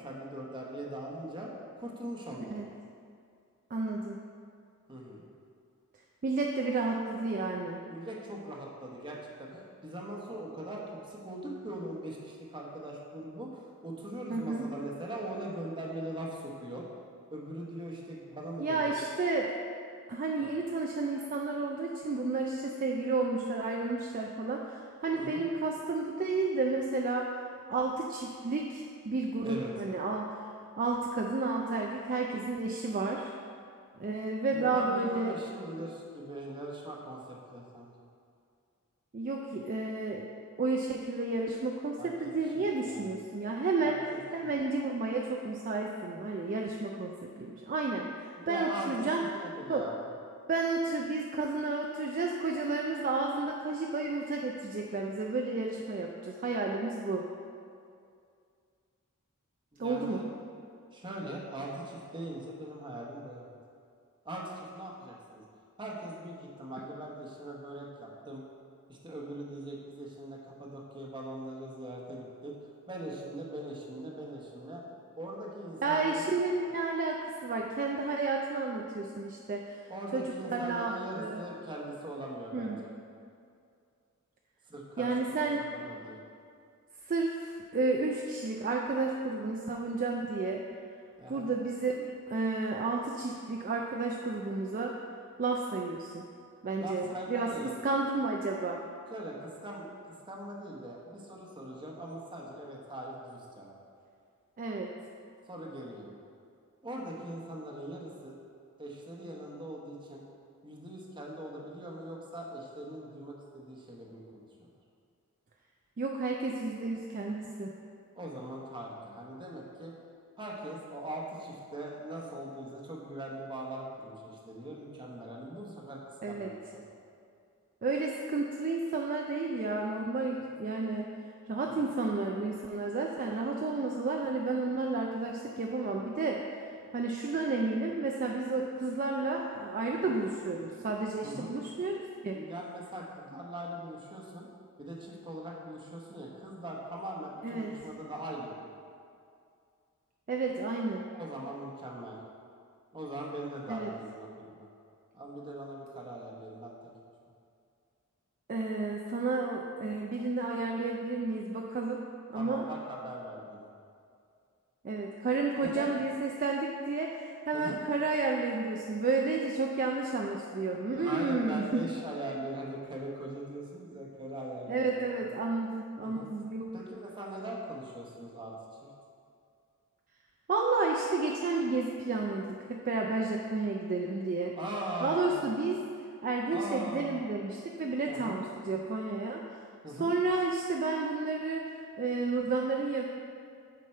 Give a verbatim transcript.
Kalbi dört darbiye dağılınca kurtulmuş oluyor. Anladım. Hı hı. Millet de bir rahatladı yani. Millet çok rahatladı gerçekten. Bir zaman sonra o kadar toksik olduk ki onun beş kişilik arkadaş grubu. Oturuyoruz Hı-hı. masada mesela, ona göndermeli laf sokuyor. Öbürü diyor işte bana mı? Ya diyor? işte hani yeni tanışan insanlar olduğu için bunlar işte sevgili olmuşlar, ayrılmışlar falan. Hani Hı-hı. benim kastım bu değil de mesela altı çiftlik bir grup. Evet. Hani altı kadın, altı erkek, herkesin eşi var. Ee, ve ya daha böyle yarışma konsepti sanki. Yok e, o şekilde yarışma konsepti değil. Niye düşünüyorsun ya? Hemen hemen cıvırmaya çok müsaitsin. Hani yarışma konseptiymiş. Aynen. Ben oturacağım. Ben otur, biz kadınlar oturacağız. Kocalarımız da ağzında kaşıkla yumurta getirecekler bize. Böyle yarışma yapacağız. Hayalimiz bu. Yani, oldu mu? Şöyle altı çift deyince benim hayalim böyle. Altı çift ne yapacaksınız? Herkes büyük ihtimalle ben de eşime börek yaptım. İşte öbürü diyecek biz eşimle Kapadokya'ya balonları ziyarete gittik. Ben eşimle, ben eşimle, ben eşimle. Oradaki insanlar... Ya eşimin ne alakası var? Kendi hayatını anlatıyorsun işte. Oradaki insanların yarısı kendisi olamıyor Hı. bence. Sırf yani sen sırf e, üç kişilik arkadaş grubunu savunacağım diye yani. Burada bizim e, altı çiftlik arkadaş grubumuza laf sayıyorsun. Bence biraz kıskandın mı acaba? Şöyle kıskan, kıskanma değil de bir soru soracağım ama sadece evet hayır dürüst cevap. Evet. Soru geliyor. Oradaki insanların yarısı eşleri yanında olduğu için yüzde yüz kendi olabiliyor mu, yoksa eşlerinin duymak istediği şeyleri mi konuşuyorlar? Yok, herkes yüzde yüz kendisi. O zaman harika. Hani demek ki herkes o altı çifte nasıl olduğuysa çok güvenli bağlar kurmuş eşleriyle, mükemmel. Hani bu sefer kıskanmak. Evet. Öyle sıkıntılı insanlar değil ya. Normal yani rahat insanlar bu insanlar zaten. Rahat olmasalar hani ben onlarla arkadaşlık yapamam. Bir de hani şuradan eminim. Mesela biz o kızlarla ayrı da buluşuyoruz. Sadece işte buluşmuyoruz ki. Yani mesela kızlarla ayrı buluşuyorsun. Bir de çift olarak buluşuyorsun ya. Kızlar tamamen evet. buluşmada da aynı. Evet aynı. O zaman mükemmel. O zaman beni de davet evet. ediyorum. Ama bir de bana bir karar verin. Hatta Ee, sana e, birini ayarlayabilir miyiz bakalım ama evet karın kocam diye seslendik diye hemen karı ayarlayabiliyorsun. Böyle deyince çok yanlış anlaşılıyor. Hmm. Aynen ben eş ayarlayayım. Hani karı koca diyorsunuz ya, karı ayarlayayım. Evet evet anladım. anladım. Peki mesela neden konuşuyorsunuz altı çift? Vallahi işte geçen bir gezi planladık. Hep beraber Japonya'ya gidelim diye. Aa. Daha doğrusu biz Erdinç'e gidelim demiştik ve bilet almıştık Japonya'ya. Sonra işte ben bunları e, Nurdanların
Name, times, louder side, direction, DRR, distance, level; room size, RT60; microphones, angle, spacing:
voice 1, 0.0-1.5 1.8-2.6 4.9-5.2 7.9-16.8 17.3-19.0 20.4-20.5 25.1-25.4 29.4-29.7 34.5-37.9 42.0-43.1 43.8-44.5 48.4-48.9 49.2-50.1 59.7-60.2 60.9-63.5 64.2-65.4 65.8-68.4 68.9-72.5 72.9-76.3 79.9-82.9 84.7-85.1 85.7-86.2 91.2-91.5 96.7-97.7 99.1-103.7 105.5-106.1 106.8-108.3 108.8-110.2 110.6-114.7 118.2-119.9 120.4-126.8 131.8-131.9 140.0-140.1 141.2-141.5 142.3-144.5 144.8-148.6 151.1-152.2 152.9-154.7 155.1-156.7 162.3-163.7 165.6-165.9 167.5-167.8 170.9-175.2 176.0-176.4 176.7-178.5 184.6-185.5 186.5-187.2 188.1-188.4 189.8-190.1, right 1 dB, 25° right, -2 dB, 1.0 m, -41 dB
voice 2, 3.7-4.2 6.2-7.8 14.3-14.7 18.6-19.5 20.1-27.3 27.7-30.3 30.8-33.3 34.0-35.3 39.1-40.3 40.6-44.0 44.3-49.2 49.7-49.9 50.5-57.3 59.8-60.2 75.8-79.8 80.1-81.4 82.5-82.8 85.0-85.6 87.1-90.6 91.3-94.9 95.4-96.2 96.6-98.8 104.6-104.9 116.0-117.7 126.2-126.5 127.8-131.1 131.5-136.4 136.9-142.0 142.2-142.4 147.4-147.7 150.3-151.1 153.7-153.9 158.5-162.0 162.3-162.6 164.8-171.8 174.7-176.7 180.5-184.5 185.0-185.8 186.2-189.6 190.0-191.6 192.0-193.0, right 3 dB, 40° right, 1 dB, 0.4 m, -31 dB
7.6 x 5.1 x 4.3 m, 2.3 s
head